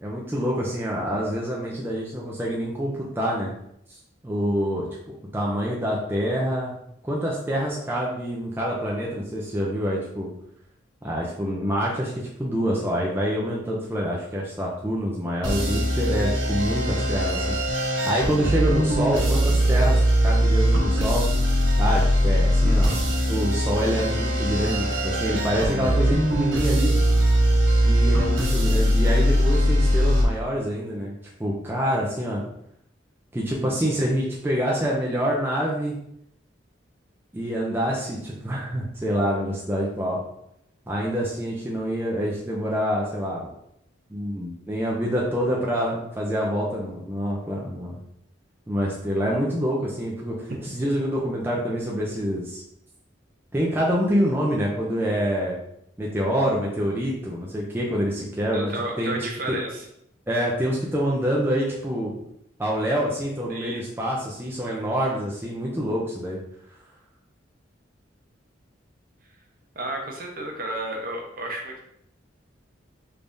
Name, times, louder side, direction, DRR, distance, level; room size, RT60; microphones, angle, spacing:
voice 1, 0.0-3.5 4.2-4.9 5.3-6.7 7.0-10.3 11.0-12.1 12.4-17.6 18.0-20.0 20.2-21.3 21.8-22.9 23.3-26.9 27.8-31.1 31.4-32.4 33.3-36.0 37.3-40.2 40.9-43.5 44.1-48.0 48.7-52.6 53.5-55.6 56.0-58.7 59.0-59.6 60.3-62.1 62.6-66.4, equal, 10° right, -4 dB, 0.4 m, -26 dB
sound 1, 15.4-30.2, equal, 90° right, 1.0 m, -21 dB
voice 2, 58.5-59.8 63.5-63.8 64.7-64.9 69.8-71.8, right 1 dB, 45° right, 0 dB, 0.7 m, -32 dB
3.5 x 3.3 x 2.6 m, 0.76 s
head